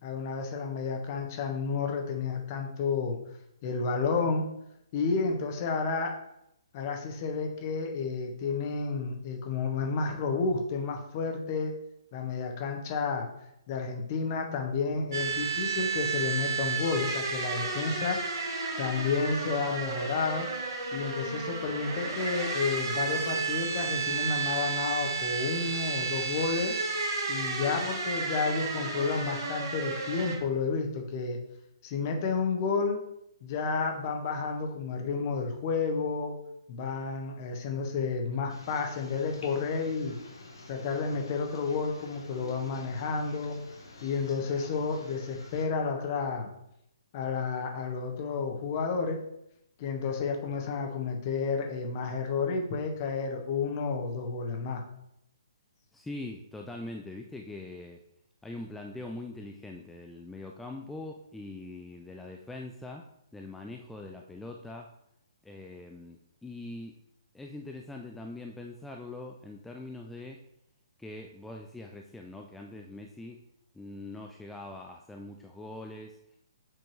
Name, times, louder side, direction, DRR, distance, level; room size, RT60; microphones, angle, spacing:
voice 1, 0.0-3.2 3.6-4.5 4.9-6.1 6.7-11.7 12.1-13.3 13.7-18.2 18.8-20.5 20.9-26.7 27.3-31.4 31.8-33.0 33.4-36.3 36.7-40.2 40.7-43.6 44.0-46.5 47.1-49.2 49.8-54.8, left 4 dB, 35° left, 3 dB, 1.3 m, -31 dB
sound 1, 15.1-30.4, right 4 dB, 50° right, 1.7 m, -32 dB
sound 2, 38.5-45.6, left 2 dB, 75° left, 1.6 m, -49 dB
voice 2, 55.9-58.0 58.4-64.9 65.4-67.0 67.3-70.4 71.0-73.4 73.7-76.2, left 2 dB, 5° left, 1 dB, 0.4 m, -42 dB
7.7 x 4.3 x 3.2 m, 0.78 s
figure-of-eight pair, 130°, 3 cm